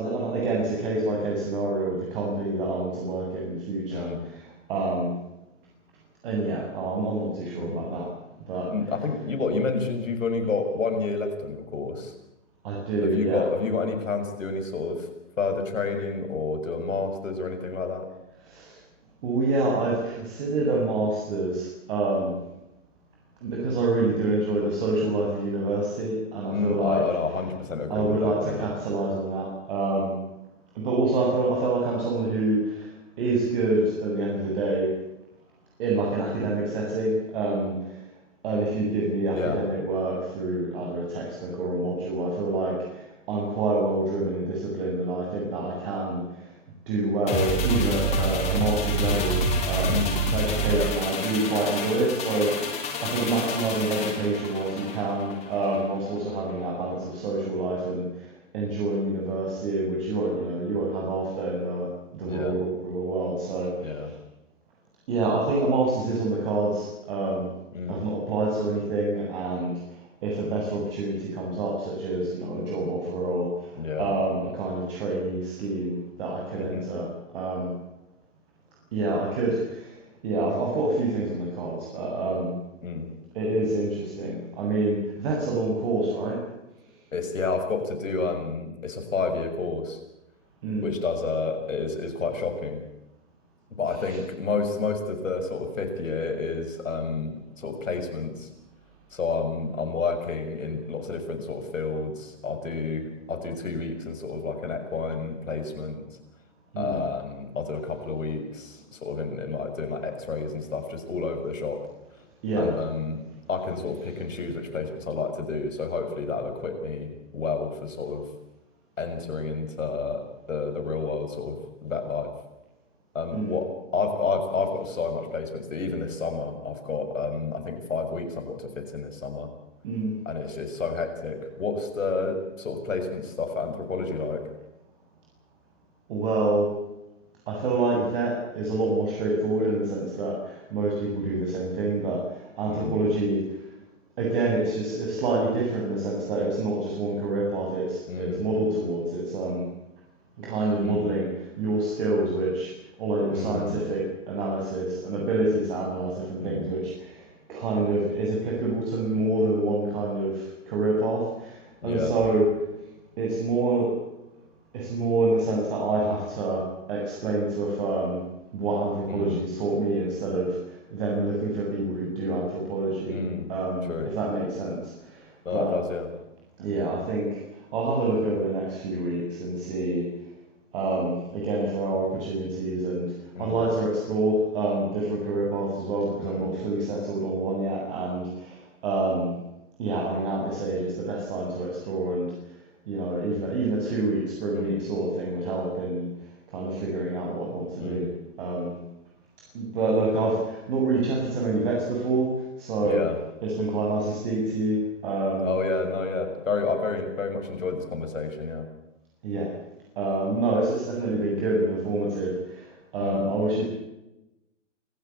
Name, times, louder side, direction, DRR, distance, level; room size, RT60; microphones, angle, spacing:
voice 1, 0.0-5.1 6.2-8.1 8.5-8.7 12.6-13.4 18.5-18.8 19.2-22.4 23.4-27.0 27.9-30.1 30.7-32.9 33.2-34.9 35.8-37.8 38.4-43.0 43.3-46.2 46.9-49.4 49.6-50.0 50.3-58.2 58.5-64.0 65.1-67.5 67.9-69.7 70.2-73.7 74.0-77.7 78.9-79.9 80.2-82.6 83.3-86.4 90.6-90.9 94.1-94.2 106.7-107.0 112.4-112.7 123.3-123.5 129.8-130.1 136.1-136.7 137.5-143.4 144.2-149.6 150.4-152.7 153.0-157.2 157.5-162.4 163.2-163.9 164.7-166.6 166.9-168.2 168.5-170.6 170.9-173.1 173.5-173.9 174.1-174.8 175.1-175.3 175.5-175.7 176.6-177.4 177.7-180.0 180.7-183.1 183.4-189.4 189.8-192.3 192.9-196.1 196.5-198.1 198.4-198.8 199.5-202.3 202.6-203.0 203.4-205.5 209.2-209.5 210.0-212.7 212.9-213.6, right 2 dB, 45° right, -2 dB, 7.6 m, -27 dB
voice 2, 3.9-4.2 7.6-7.9 8.7-12.1 13.0-15.1 15.4-18.0 26.5-28.6 39.3-39.6 49.9-50.2 50.7-50.9 62.2-62.6 63.8-64.1 67.7-68.0 73.7-74.1 76.5-76.9 82.8-83.1 87.1-90.0 90.8-92.8 93.8-98.5 99.1-106.0 106.8-111.8 112.6-113.2 113.5-118.3 119.0-120.2 120.5-122.3 123.1-129.5 130.2-134.4 142.7-142.9 148.1-148.4 150.8-151.1 153.3-153.8 156.4-156.7 161.8-162.2 169.1-169.4 173.1-173.5 173.9-174.1 175.4-176.1 183.3-183.7 186.2-186.5 194.5-194.8 197.8-198.1 202.8-203.2 205.4-208.7 213.0-213.2, left 4 dB, 85° left, 6 dB, 6.6 m, -30 dB
sound 1, 47.3-55.8 56.2-56.3, equal, 15° left, 5.5 m, -28 dB
27.0 x 16.0 x 8.5 m, 0.93 s
hypercardioid pair, 145°, 38 cm